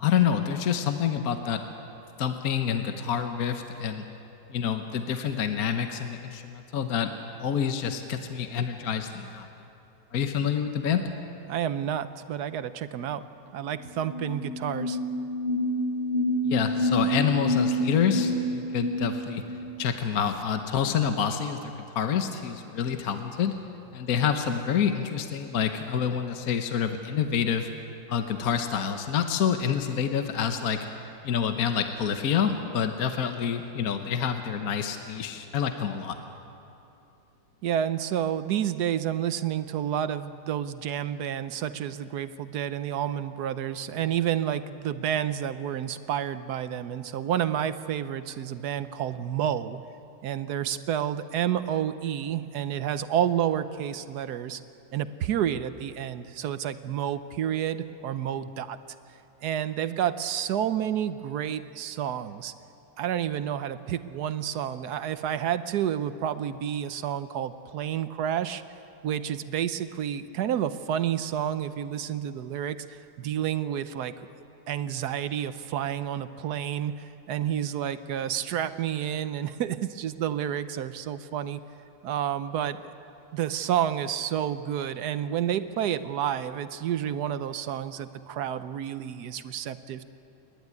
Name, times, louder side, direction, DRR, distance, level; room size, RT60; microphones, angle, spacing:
voice 1, 0.0-1.6 2.2-4.0 4.5-7.1 7.4-9.5 10.1-11.1 16.4-19.4 19.8-23.5 23.9-27.7 28.1-30.9 31.2-36.2, left 8 dB, 55° left, 6 dB, 1.3 m, -27 dB
voice 2, 11.5-13.2 13.5-15.0 37.6-49.8 50.2-54.6 54.9-58.8 59.4-62.5 63.0-68.6 69.0-74.3 74.7-81.6 82.0-82.8 83.3-90.1, right 10 dB, 65° right, 12 dB, 1.2 m, -30 dB
sound 1, 13.9-19.7, equal, 90° right, 3.2 m, -28 dB
29.0 x 11.5 x 9.4 m, 2.8 s
omnidirectional pair, 2.0 m